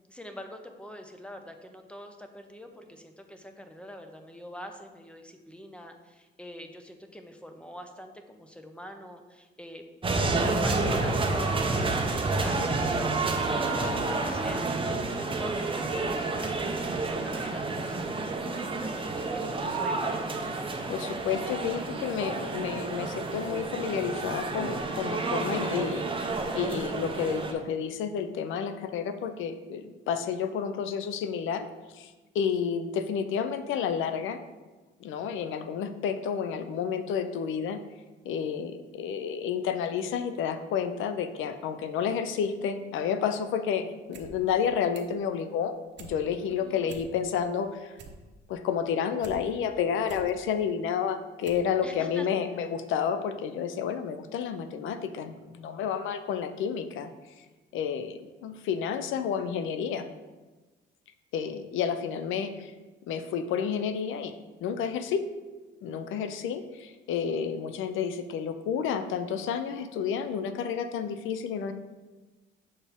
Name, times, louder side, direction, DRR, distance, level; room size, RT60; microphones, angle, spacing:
voice 1, 0.1-9.8 10.2-20.1 46.5-46.9 51.8-52.3, equal, 5° left, 5 dB, 0.7 m, -45 dB
sound 1, 10.0-27.5, right 3 dB, 25° right, 0.8 m, -29 dB
voice 2, 20.9-34.4 35.0-37.8 38.2-47.9 48.5-57.1 57.4-57.5 57.7-60.0 61.3-62.7 63.1-64.3 64.6-65.2 65.8-71.7, left 7 dB, 85° left, 9 dB, 0.5 m, -30 dB
sound 2, 43.9-44.3 44.6-45.2 45.6-46.2 46.5-46.6 46.8-47.4 47.7-49.4 49.8-50.3 50.9-51.0 51.4-51.7 52.0-52.1, right 5 dB, 65° right, 0.9 m, -48 dB
6.9 x 4.3 x 3.5 m, 1.2 s
cardioid pair, 90°, 20 cm